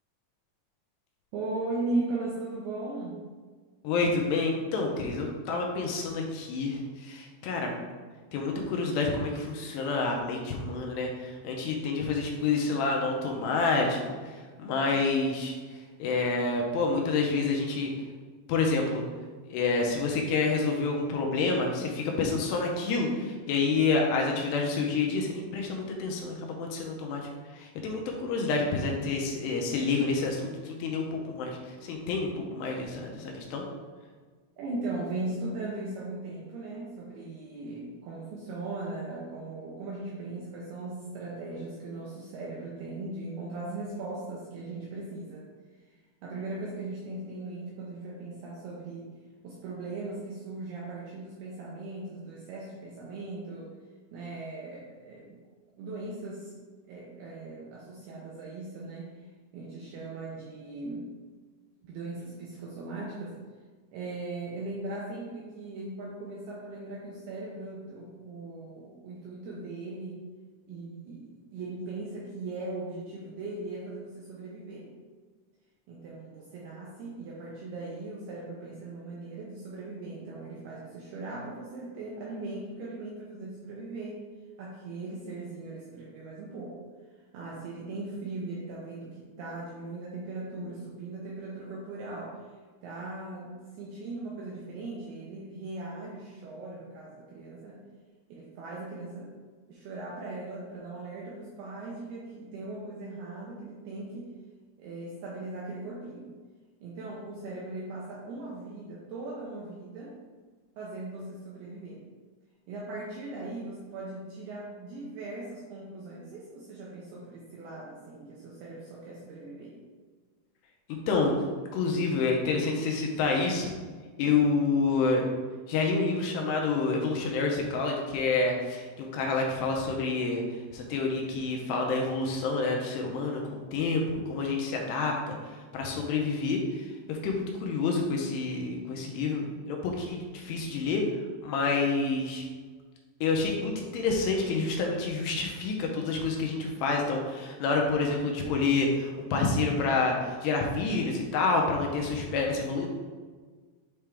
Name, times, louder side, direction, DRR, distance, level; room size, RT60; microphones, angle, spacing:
voice 1, 1.3-3.2 34.6-45.5 46.2-49.1 49.4-53.7 54.1-55.4 55.8-56.6 56.9-59.2 59.5-61.1 61.8-63.4 63.9-70.2 70.7-74.9 75.9-84.2 84.6-86.8 87.3-92.5 92.8-97.8 98.3-99.3 99.7-104.3 104.8-106.3 106.8-110.2 110.8-112.1 112.7-119.8 139.5-139.6, right 2 dB, 80° right, -4 dB, 2.3 m, -38 dB
voice 2, 3.8-7.8 8.3-17.9 18.5-19.0 19.4-33.6 120.9-123.7 124.2-125.3 125.7-141.0 141.4-142.4 143.2-152.9, left 4 dB, 80° left, 0 dB, 2.5 m, -28 dB
8.4 x 3.4 x 3.3 m, 1.5 s
omnidirectional pair, 5.4 m